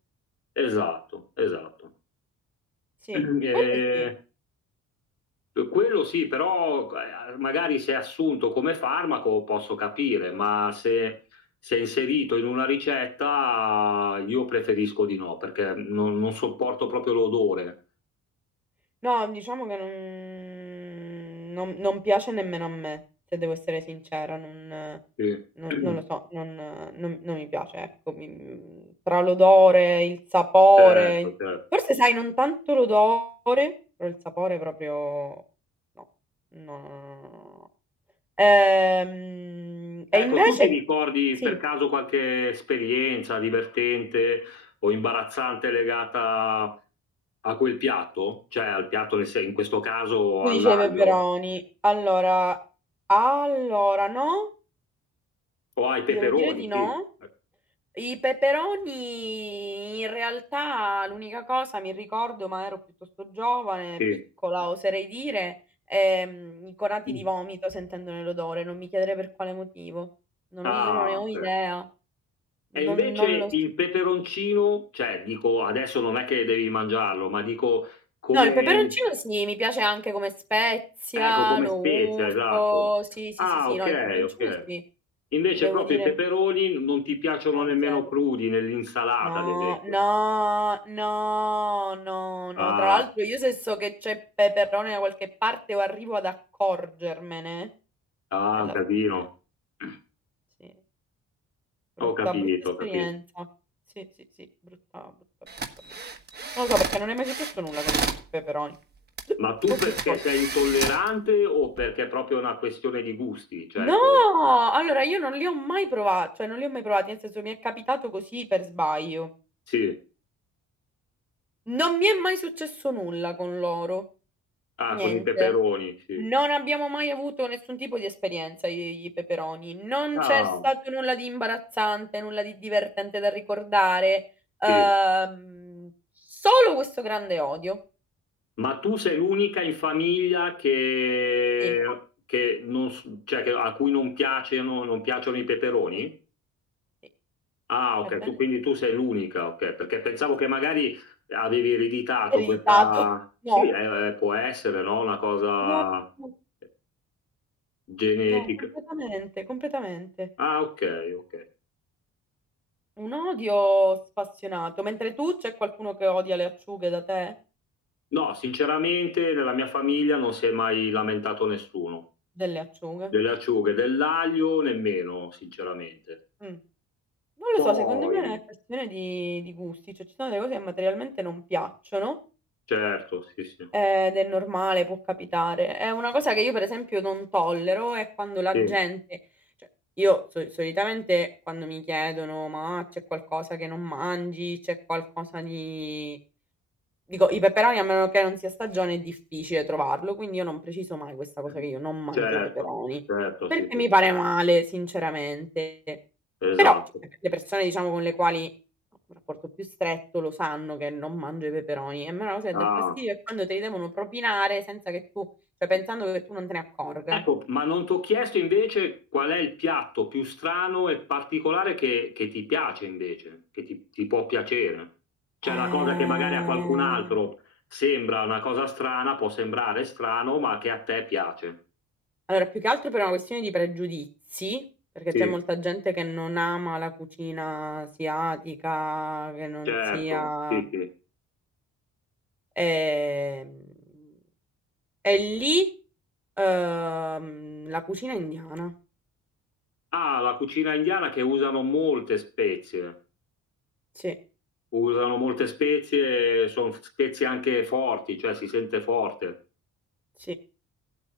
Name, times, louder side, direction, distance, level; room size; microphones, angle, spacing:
voice 1, 0.6-1.7 3.1-4.1 5.6-11.2 11.6-17.7 25.2-25.4 25.7-26.0 30.8-31.1 31.4-31.6 40.1-46.7 47.4-51.1 55.8-56.9 64.0-64.2 67.1-67.2 70.6-71.5 72.7-78.0 78.2-78.9 81.2-82.9 83.4-84.7 85.3-89.8 92.6-93.0 98.3-99.3 99.8-100.0 102.0-103.1 109.4-114.2 119.7-120.0 124.8-126.2 130.1-130.6 134.7-134.8 138.6-142.0 142.3-146.1 147.7-153.2 153.6-156.0 157.9-158.7 160.4-161.4 168.1-172.0 173.1-176.2 177.6-178.4 182.7-183.7 188.5-188.7 201.5-201.6 202.1-202.7 203.1-203.7 206.4-206.8 212.5-213.0 217.1-224.9 225.4-227.3 227.7-231.6 235.1-235.3 239.7-240.9 249.9-252.9 254.7-259.3, left 5 dB, 50° left, 2.1 m, -26 dB
voice 2, 3.5-4.1 19.0-23.0 23.3-25.0 25.6-31.3 31.7-33.7 34.0-35.4 36.5-37.5 38.4-40.7 41.4-41.6 50.4-52.6 53.1-54.5 56.1-57.0 58.0-62.8 63.2-64.0 64.4-65.5 65.9-70.1 70.5-71.8 72.7-73.5 78.3-80.8 81.1-83.3 83.7-84.8 85.6-86.1 87.5-88.0 89.2-95.1 95.4-97.7 98.6-98.7 102.0-102.4 102.8-103.5 104.0-104.1 104.9-105.1 106.6-108.7 109.3-109.4 110.1-110.2 113.8-119.3 121.7-124.0 124.9-125.5 126.2-134.2 134.6-135.9 136.3-137.8 141.6-141.7 148.2-148.4 152.3-153.1 153.4-153.7 155.6-155.8 156.2-156.3 158.3-158.5 158.9-160.3 163.0-167.3 172.4-173.1 176.4-176.6 177.4-178.4 178.7-179.7 180.2-182.2 183.7-189.0 190.0-192.8 193.1-196.2 197.1-203.0 203.5-206.0 206.6-206.8 207.2-208.5 209.3-209.4 209.8-212.7 213.0-215.3 215.6-217.2 225.4-227.1 232.3-234.0 234.3-234.6 234.9-236.9 237.2-240.6 242.6-243.6 243.9-244.1 245.0-245.7 246.4-248.7 254.0-254.1 260.3-260.4, equal, 5° right, 1.6 m, -26 dB
sound 1, 105.5-108.3 109.2-109.3 109.6-111.1 111.6-111.9, right 4 dB, 35° right, 1.4 m, -31 dB
16.5 x 8.2 x 2.9 m
cardioid pair, 90°, 30 cm